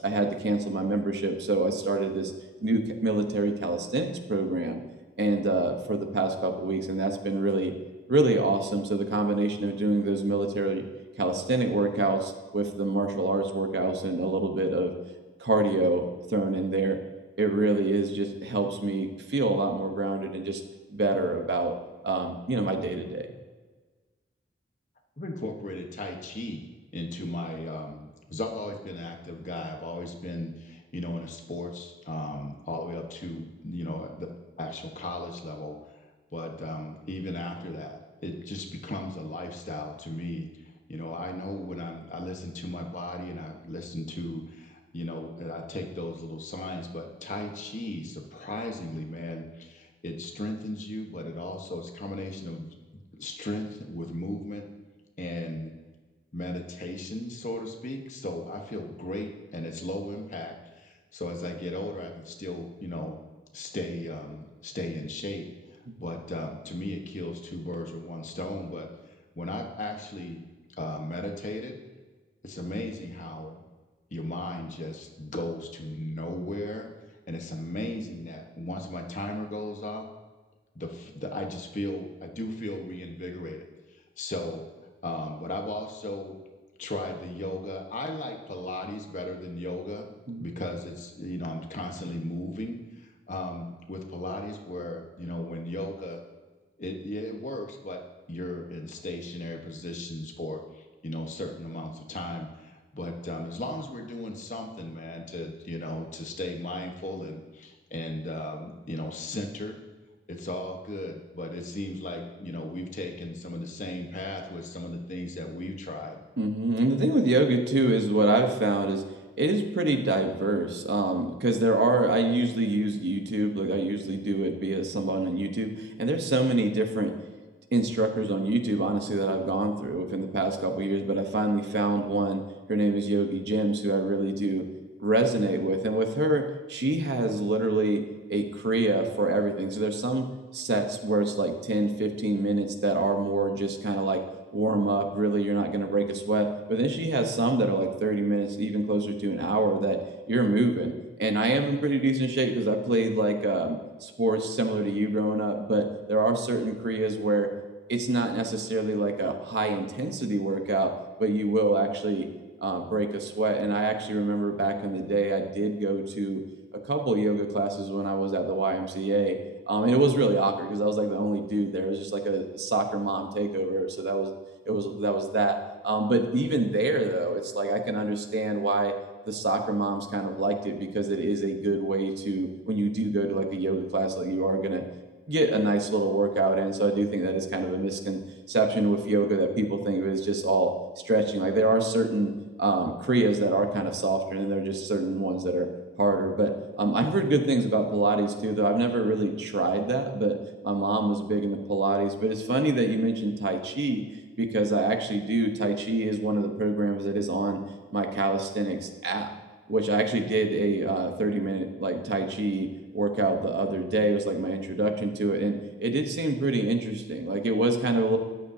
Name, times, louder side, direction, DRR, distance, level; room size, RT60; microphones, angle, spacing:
voice 1, 0.0-2.3 2.6-4.8 5.2-7.7 8.1-10.8 11.2-14.9 15.4-17.0 17.4-20.6 20.9-21.7 22.0-23.3 65.9-66.0 90.3-90.5 116.4-119.0 119.4-127.1 127.7-132.4 132.7-134.7 135.0-136.4 136.7-138.0 138.3-140.3 140.5-144.2 144.5-150.0 150.3-157.5 157.9-160.9 161.2-162.3 162.6-166.4 166.9-169.4 169.7-174.3 174.7-175.6 175.8-178.9 179.3-184.8 185.3-188.2 188.5-190.7 191.0-192.3 192.6-195.7 196.0-200.4 200.6-204.0 204.4-207.6 207.9-209.3 209.7-218.2, right 2 dB, 75° right, 6 dB, 1.0 m, -26 dB
voice 2, 25.2-26.6 26.9-34.3 34.6-35.8 36.3-40.5 40.9-52.7 53.2-54.6 55.2-55.7 56.3-63.2 63.5-68.9 69.4-70.4 70.8-71.8 72.4-73.6 74.1-76.9 77.3-80.1 80.7-83.7 83.9-84.7 85.0-86.4 86.8-90.1 90.4-96.2 96.8-98.0 98.3-109.8 110.3-116.2, left 1 dB, 45° left, 3 dB, 1.1 m, -36 dB
13.0 x 9.9 x 2.7 m, 1.3 s
head